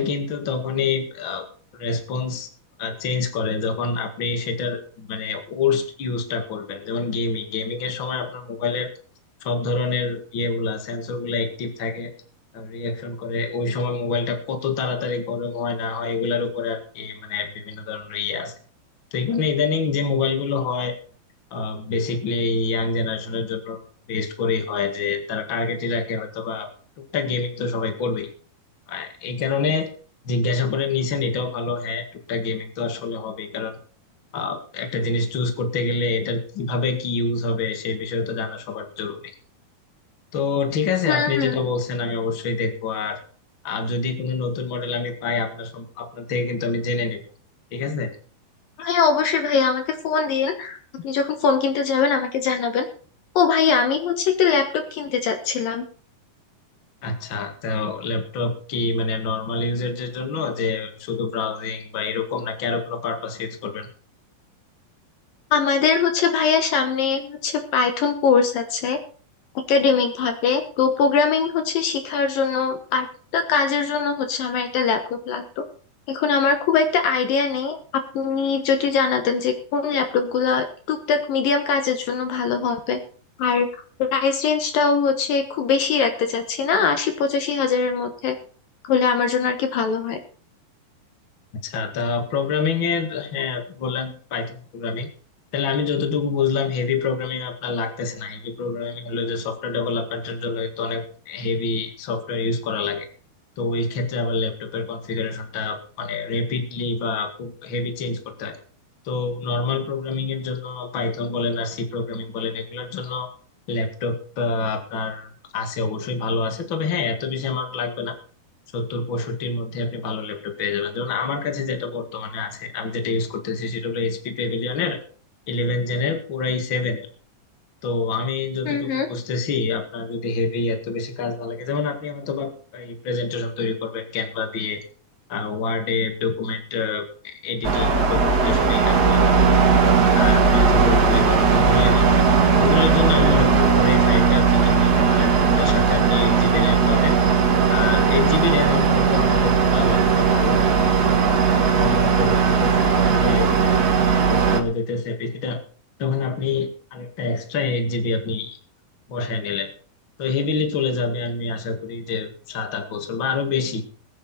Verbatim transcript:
কিন্তু তখনই response change করে যখন আপনি সেটার মানে ওয়ার্স্ট ইউজটা করবেন। যেমন গেমিং গেমিং এর সময় আপনার মোবাইলের সব ধরনের ইয়েগুলা সেন্সরগুলো অ্যাক্টিভ থাকে, রিঅ্যাকশন করে, ওই সময় মোবাইলটা কত তাড়াতাড়ি গরম হয় না হয় এগুলোর উপরে আর কি মানে বিভিন্ন ধরনের ইয়ে আছে। তো এখানে ইদানিং যে মোবাইলগুলো হয় বেসিক্যালি ইয়াং জেনারেশনের জন্য বেস্ট করেই হয়, যে তারা টার্গেটই রাখে হয়তো বা টুকটাক গেমিং তো সবাই করবেই, এই কারণে জিজ্ঞাসা করে নিছেন, এটাও ভালো। হ্যাঁ, টুকটাক গেমিং তো আসলে হবে, কারণ একটা জিনিস চুজ করতে গেলে এটা কিভাবে কি ইউজ হবে সেই বিষয়ে তো জানা সবার জরুরি। তো ঠিক আছে, আপনি যেটা বলছেন আমি অবশ্যই দেখবো, আর আর যদি কোনো নতুন মডেল আমি পাই আপনার আপনার থেকে কিন্তু আমি জেনে নেব, ঠিক আছে? হ্যাঁ অবশ্যই ভাইয়া, আমাকে ফোন দিন, আপনি যখন ফোন কিনতে যাবেন আমাকে জানাবেন। ও ভাইয়া, আমি হচ্ছে একটা ল্যাপটপ কিনতে চাচ্ছিলাম। আচ্ছা, তো ল্যাপটপ কি মানে নরমাল ইউজের জন্য, যে শুধু ব্রাউজিং বা এরকম, নাকি আরো কোনো পারপাস ইউজ করবেন? আমাদের হচ্ছে ভাইয়া সামনে হচ্ছে পাইথন কোর্স আছে একাডেমিক ভাবে, তো প্রোগ্রামিং হচ্ছে শেখার জন্য আর একটা কাজের জন্য হচ্ছে আমার একটা ল্যাপটপ লাগতো। এখন আমার খুব একটা আইডিয়া নেই, আপনি যদি জানাতেন যে কোন ল্যাপটপ গুলা টুকটাক মিডিয়াম কাজের জন্য ভালো হবে, আর প্রাইস রেঞ্জটাও হচ্ছে খুব বেশি রাখতে চাচ্ছি না, আশি পঁচাশি হাজারের মধ্যে হলে আমার জন্য আর কি ভালো হয়। আচ্ছা, তা প্রোগ্রামিং এর, হ্যাঁ বললেন পাইথন প্রোগ্রামিং, তাহলে আমি যতটুকু বুঝলাম হেভি প্রোগ্রামিং আপনার লাগতেছে না। হেভি প্রোগ্রামিং হলো যে সফটওয়্যার ডেভেলপমেন্টের জন্য তো অনেক হেভি সফটওয়্যার ইউজ করা লাগে, তো ওই ক্ষেত্রে আবার ল্যাপটপের কনফিগারেশনটা মানে র্যাপিডলি বা খুব হেভি চেঞ্জ করতে হয়। তো নর্মাল প্রোগ্রামিং এর জন্য পাইথন বলেন আর সি প্রোগ্রামিং বলেন, এগুলোর জন্য ল্যাপটপ আপনার আছে, অবশ্যই ভালো আছে, তবে হ্যাঁ এত বেশি অ্যামাউন্ট লাগবে না, সত্তর পঁয়ষট্টির মধ্যে আপনি ভালো ল্যাপটপ পেয়ে যাবেন। যেমন আমার কাছে যেটা বর্তমানে আছে, আমি যেটা ইউজ করতেছি সেটা হলো এইচপি প্যাভিলিয়নের ইলেভেন জেনের পুরাই সেভেন। তো আমি যতটুকু বুঝতেছি আপনার যদি হেভি এত বেশি কাজ না লাগে, যেমন আপনি হয়তো বা এই প্রেজেন্টেশন তৈরি করবেন ক্যানভা দিয়ে, ওয়ার্ডে ডকুমেন্ট এডিটিং তখন আপনি আরেকটা এক্সট্রা এইট জিবি আপনি বসায় নিলেন, তো হেভিলি চলে যাবে আমি আশা করি যে সাত আট বছর বা আরো বেশি।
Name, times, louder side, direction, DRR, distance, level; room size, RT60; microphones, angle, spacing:
voice 1, 0.0-1.5 1.7-2.5 2.8-8.9 9.4-12.1 12.5-18.5 19.1-21.0 21.5-23.8 24.1-26.7 27.0-28.3 28.9-29.9 30.2-33.8 34.3-39.3 40.3-43.2 43.6-47.2 47.7-48.1 57.0-63.9 91.6-95.1 95.5-103.1 103.6-108.6 109.0-113.3 113.7-118.2 118.7-125.0 125.5-127.1 127.8-134.8 135.3-139.6 140.1-142.1 142.5-147.2 147.7-150.6 151.4-155.6 156.0-158.6 159.1-159.7 160.2-163.9, left 4 dB, 40° left, 6 dB, 2.1 m, -26 dB
voice 2, 41.1-41.6 48.8-52.9 53.4-55.9 65.5-69.0 69.7-73.1 73.3-75.4 76.1-83.0 83.4-83.7 84.0-88.4 88.8-90.2 128.7-129.1, left 5 dB, 65° left, 7 dB, 2.8 m, -22 dB
sound 1, 137.6-154.6, right 5 dB, 70° right, 0.9 m, -17 dB
21.0 x 8.8 x 4.2 m, 0.43 s
omnidirectional pair, 4.6 m